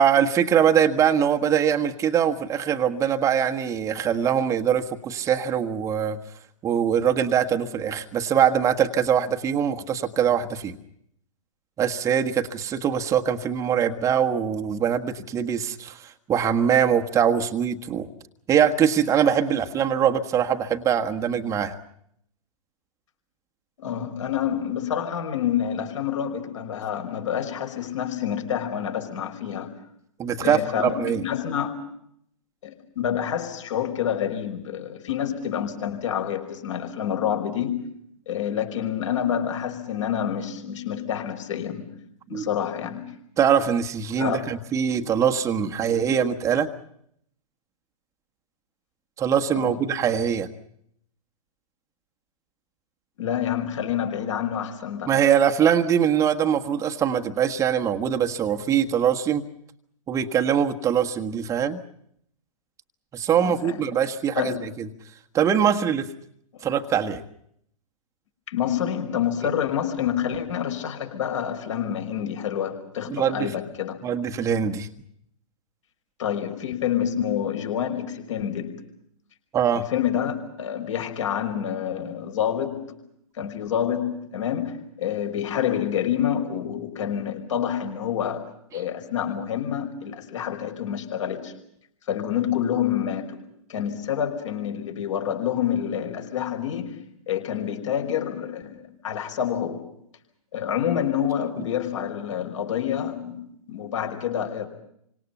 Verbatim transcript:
الفكرة بدأت بقى ان هو بدأ يعمل كده، وفي الاخر ربنا بقى يعني خلاهم يقدروا يفكوا السحر و... والراجل ده قتلوه في الاخر، بس بعد ما قتل كذا واحدة فيهم واغتصب كذا واحدة فيهم. بس هي دي كانت قصته. بس هو كان فيلم مرعب بقى، وبنات بتتلبس وحمام وبتاع وسويت و... هي قصة. انا بحب الافلام الرعب بصراحة، بحب اندمج معاها. اه انا بصراحة من الافلام الرعب ما بقى- ما بقاش حاسس نفسي مرتاح وانا بسمع فيها. بتخاف إيه، ولا منين؟ فبسمع ببقى حاسس شعور كده غريب. في ناس بتبقى مستمتعة وهي بتسمع الافلام الرعب دي، إيه، لكن انا ببقى حاسس ان انا مش مش مرتاح نفسيا بصراحة يعني. تعرف ان سجين ده كان فيه طلاسم حقيقية متقالة؟ طلاسم موجودة اه حقيقية. لا يا عم، خلينا بعيد عنه احسن ما بقى. هي الافلام دي من النوع ده المفروض اصلا ما تبقاش يعني موجودة، بس هو فيه طلاسم وبيتكلموا بالطلاسم دي، فاهم؟ بس هو المفروض ما يبقاش فيه حاجة زي طب كده. طب ايه المصري اللي اتفرجت عليه؟ مصري؟ انت مصر مصري، ما تخليني ارشح لك بقى افلام هندي حلوة تخطف ودي في قلبك كده. ودي في الهندي. طيب في فيلم اسمه جوان اكستندد. اه. الفيلم ده آه، بيحكي عن آه، ضابط. كان في ضابط تمام، آه، بيحارب الجريمة، وكان اتضح ان هو آه، اثناء مهمة الاسلحة بتاعتهم ما اشتغلتش، فالجنود كلهم ماتوا. كان السبب في ان اللي بيورد لهم ال- الاسلحة دي آه، كان بيتاجر آه، على حسابه هو. آه، عموما ان هو بيرفع ال- القضية، وبعد كده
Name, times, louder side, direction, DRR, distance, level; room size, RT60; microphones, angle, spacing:
voice 1, 0.0-6.2 6.6-10.8 11.8-18.1 18.5-21.8 30.2-31.2 42.3-42.5 43.4-46.7 49.2-50.5 55.1-59.5 60.1-61.8 63.1-64.9 65.3-66.1 66.6-67.2 73.1-73.6 74.0-74.9 79.5-79.9, right 8 dB, 15° right, 6 dB, 1.5 m, -22 dB
voice 2, 23.8-29.7 30.4-31.8 32.6-37.8 38.3-41.9 42.3-43.0 44.2-44.5 49.5-49.8 53.2-55.3 63.4-63.9 64.4-64.6 66.5-66.6 68.5-74.0 76.2-78.8 79.7-83.0 83.4-91.5 92.1-93.4 93.7-97.0 97.3-99.9 100.5-104.7, left 9 dB, 55° left, 4 dB, 5.5 m, -28 dB
29.0 x 26.0 x 5.6 m, 0.70 s
figure-of-eight pair, 115°, 19 cm